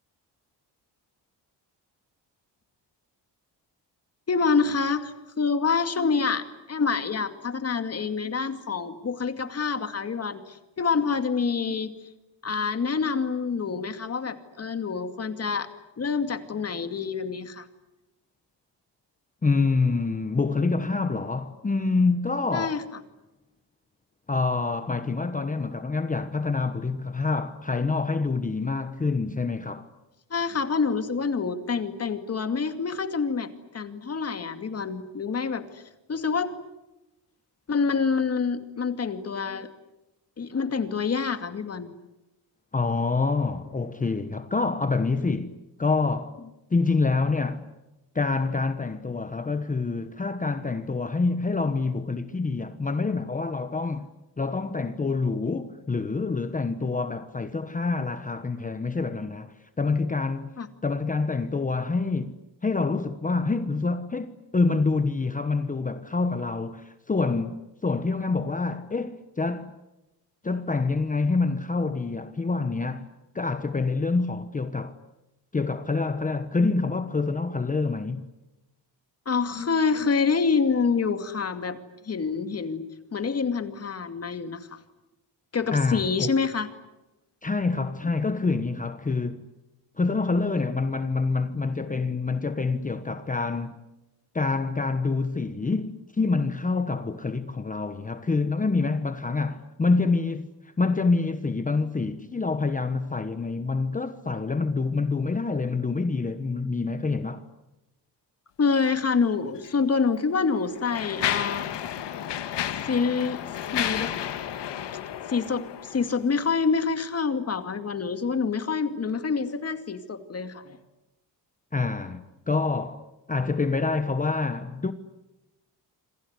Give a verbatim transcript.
พี่บอลคะคือว่าช่วงเนี้ยแอมอะอยากพัฒนาตัวเองในด้านของบุคลิกภาพอะค่ะพี่บอลพี่บอลพอจะมีอ่าแนะนำหนูไหมคะว่าแบบเออหนูควรจะเริ่มจากตรงไหนดีแบบนี้ค่ะอืมบุคลิกภาพเหรออืมก็ใช่ค่ะเอ่อหมายถึงว่าตอนนี้เหมือนกับน้องแอมอยากพัฒนาบุคลิกภาพภายนอกให้ดูดีมากขึ้นใช่ไหมครับใช่ค่ะเพราะหนูรู้สึกว่าหนูแต่งแต่งตัวไม่ไม่ค่อยจะแมทกันเท่าไหร่อ่ะพี่บอลหรือไม่แบบรู้สึกว่ามันมันมันมันมันแต่งตัวมันแต่งตัวยากอ่ะพี่บอลอ๋อโอเคครับก็เอาแบบนี้สิก็จริงๆแล้วเนี่ยการการแต่งตัวครับก็คือถ้าการแต่งตัวให้ให้เรามีบุคลิกที่ดีอ่ะมันไม่ได้หมายความว่าเราต้องเราต้องแต่งตัวหรูหรือหรือแต่งตัวแบบใส่เสื้อผ้าราคาแพงๆไม่ใช่แบบนั้นนะแต่มันคือการแต่ค่ะมันคือการแต่งตัวให้ให้เรารู้สึกว่าให้รู้สึกว่าเฮ้ยเออมันดูดีครับมันดูแบบเข้ากับเราส่วนส่วนที่น้องงานบอกว่าเอ๊ะจะจะแต่งยังไงให้มันเข้าดีอ่ะพี่ว่าอันเนี้ยก็อาจจะเป็นในเรื่องของเกี่ยวกับเกี่ยวกับเขาเรียกว่าเขาเรียกเคยได้ยินคำว่า personal color ไหม อ๋อเคยเคยได้ยินอยู่ค่ะแบบเห็นเห็นเหมือนได้ยินผ่านๆมาอยู่นะคะเกี่ยวกับอ่าสีโอใช่ไหมคะใช่ครับใช่ก็คืออย่างนี้ครับคือ personal color เนี่ยมันมันมันมันมันจะเป็นมันจะเป็นเกี่ยวกับการการการดูสีที่มันเข้ากับบุคลิกของเราอย่างนี้ครับคือน้องแอมมีไหมบางครั้งอ่ะมันจะมีมันจะมีสีบางสีที่เราพยายามใส่ยังไงมันก็ใส่แล้วมันดูมันดูไม่ได้เลยมันดูไม่ดีเลยมันมีไหมเคยเห็นปะ เคยค่ะหนูส่วนตัวหนูคิดว่าหนูใส่อ่าสีสีแบบสีสดสีสดไม่ค่อยไม่ค่อยเข้าหรือเปล่าคะพี่บอลหนูรู้สึกว่าหนูไม่ค่อยหนูไม่ค่อยมีเสื้อผ้าสีสดเลยค่ะอ่าก็อาจจะเป็นไปได้ครับว่า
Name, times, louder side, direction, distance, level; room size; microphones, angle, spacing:
voice 1, 4.3-11.9 12.4-15.7 16.0-17.6 22.5-22.8 30.3-35.8 36.1-36.5 37.7-39.7 40.4-41.9 60.6-60.7 79.3-81.8 82.0-82.9 83.1-84.8 85.5-86.7 108.6-111.7 112.9-113.5 113.7-114.1 115.3-120.8, left 5 dB, 35° left, 2.4 m, -27 dB
voice 2, 19.4-22.8 24.3-29.9 42.7-46.4 46.7-47.7 48.1-54.1 54.4-60.5 60.8-69.7 70.4-73.1 73.3-75.0 75.5-78.3 85.7-86.3 87.4-89.5 90.0-93.8 94.3-100.5 100.8-107.4 121.7-124.9, left 3 dB, 20° left, 1.1 m, -26 dB
Mechanisms, 109.6-109.7 110.4-116.2, left 10 dB, 75° left, 2.3 m, -32 dB
27.5 x 26.5 x 8.2 m
cardioid pair, 150°, 42 cm